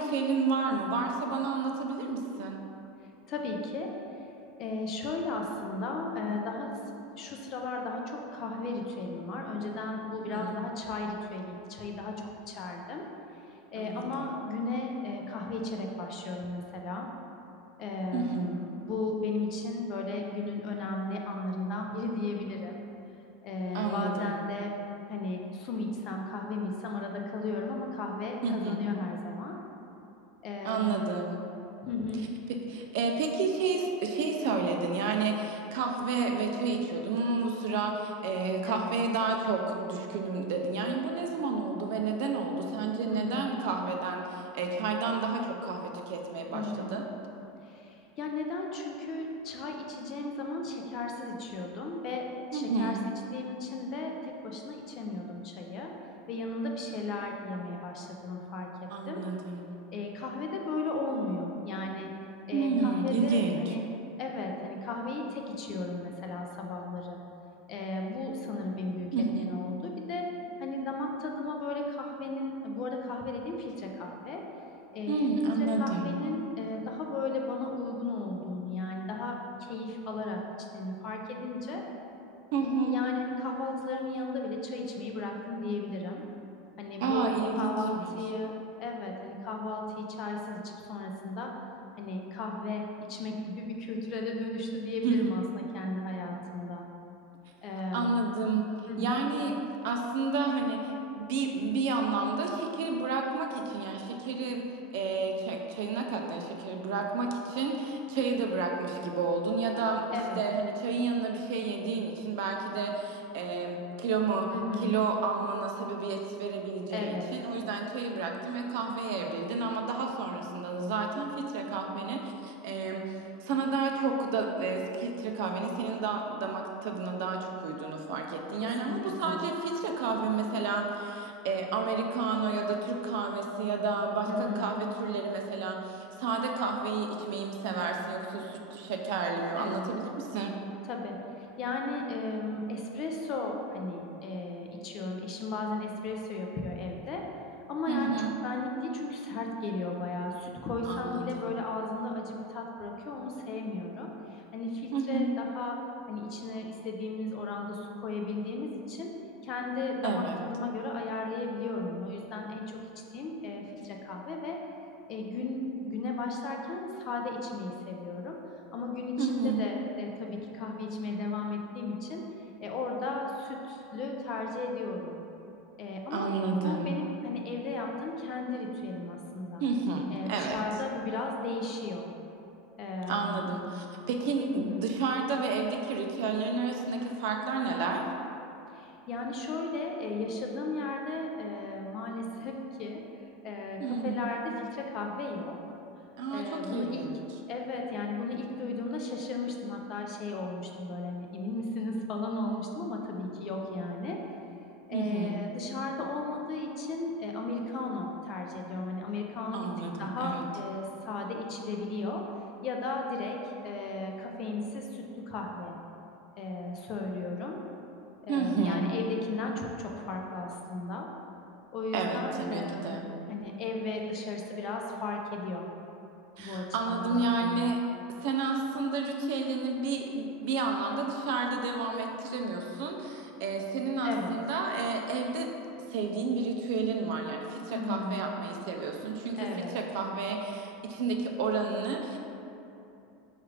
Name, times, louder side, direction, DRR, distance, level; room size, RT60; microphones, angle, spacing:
voice 1, 0.0-2.6 10.3-10.6 13.7-14.3 18.1-18.6 23.7-24.4 28.4-28.8 30.6-31.4 32.7-47.0 52.5-53.1 58.9-59.8 62.5-63.7 69.1-69.6 75.1-76.1 82.5-83.0 87.0-88.2 95.0-95.2 97.9-98.6 99.0-104.6 104.9-114.5 114.8-140.5 147.9-148.4 150.8-151.6 154.9-155.3 160.0-160.4 169.2-169.6 176.1-177.0 179.6-180.6 183.1-188.0 193.8-194.3 196.2-197.2 204.9-205.4 209.5-210.4 218.3-218.9 221.9-223.1 226.4-227.8 228.2-235.5 235.9-242.2, right 4 dB, 60° right, 3 dB, 0.3 m, -31 dB
voice 2, 3.3-3.9 4.6-6.7 7.2-13.0 13.7-17.1 17.8-22.8 23.4-24.7 25.1-29.6 30.4-31.1 31.8-32.3 38.6-38.9 43.1-43.5 46.5-47.0 47.7-52.3 52.5-53.0 53.3-55.9 56.3-59.2 59.9-62.1 62.5-63.8 64.2-67.2 67.7-69.1 69.4-70.3 70.6-74.4 74.9-75.3 75.6-80.4 80.7-81.8 82.6-86.2 86.8-91.5 91.9-96.8 97.6-98.2 98.9-99.3 110.1-110.4 114.5-115.0 116.9-117.3 128.6-129.5 134.3-134.8 139.6-139.9 140.9-147.2 147.7-155.8 156.1-159.1 159.4-162.8 163.1-164.6 165.1-168.4 168.7-172.2 172.6-175.2 175.8-176.3 176.6-179.6 180.1-182.1 182.8-183.5 184.5-184.9 188.7-192.5 192.8-193.0 193.4-195.6 196.3-197.0 197.5-204.2 204.9-209.7 210.0-212.2 212.6-215.8 216.4-217.6 218.2-221.1 221.7-225.7 226.4-227.7 234.0-234.3 237.7-238.2 239.4-239.7, left 3 dB, 35° left, 1 dB, 0.4 m, -35 dB
4.7 x 2.4 x 3.2 m, 2.9 s
supercardioid pair, 170°, 0 cm